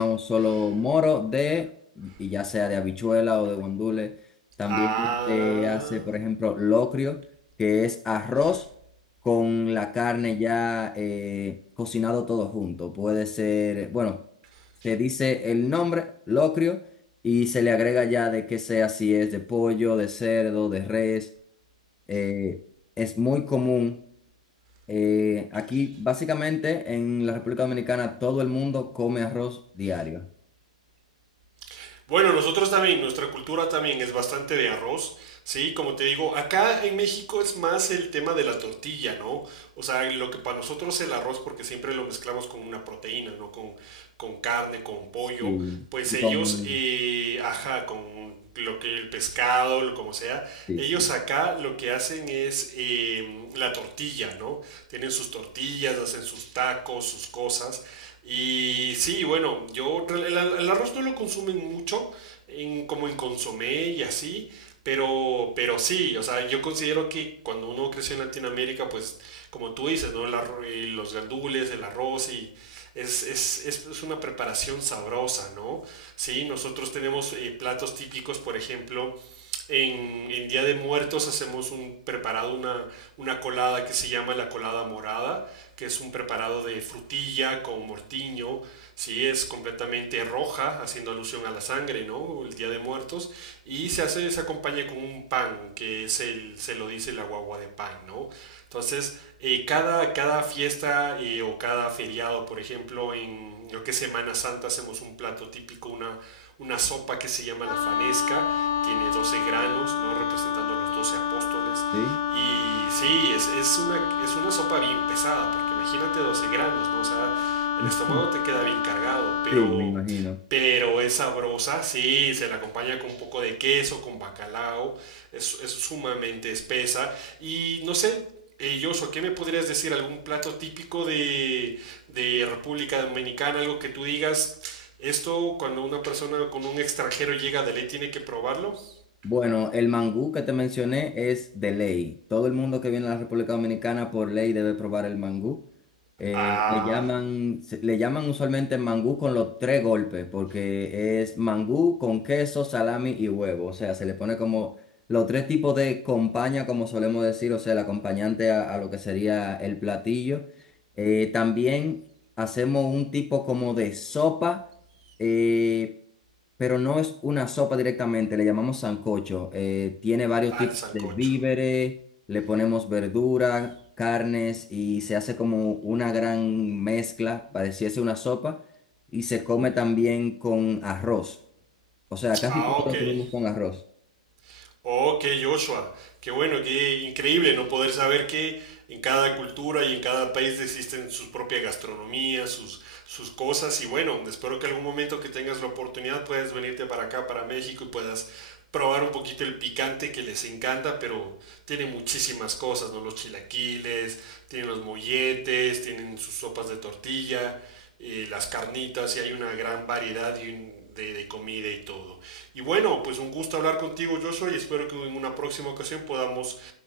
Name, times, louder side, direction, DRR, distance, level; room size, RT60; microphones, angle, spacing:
voice 1, 0.0-4.1 4.6-7.2 7.6-8.7 9.2-14.2 14.8-16.8 17.2-21.3 22.1-22.6 23.0-24.0 24.9-30.2 45.4-45.8 46.1-46.7 50.7-50.9 111.9-112.2 117.8-118.2 119.5-120.4 139.2-145.6 146.2-154.7 155.1-160.5 161.0-162.0 162.4-164.6 165.2-165.9 166.6-171.9 172.3-178.6 179.1-181.4 182.1-183.8, left 5 dB, 10° left, 9 dB, 0.3 m, -26 dB
voice 2, 4.6-6.2 31.7-128.2 128.6-138.9 146.3-147.1 170.5-171.3 182.5-183.2 184.4-216.7, right 7 dB, 40° right, 5 dB, 1.9 m, -29 dB
Wind instrument woodwind instrument, 107.6-119.7, left 8 dB, 45° left, 0.7 m, -27 dB
11.0 x 6.3 x 3.0 m, 0.69 s
figure-of-eight pair, 115°, 4 cm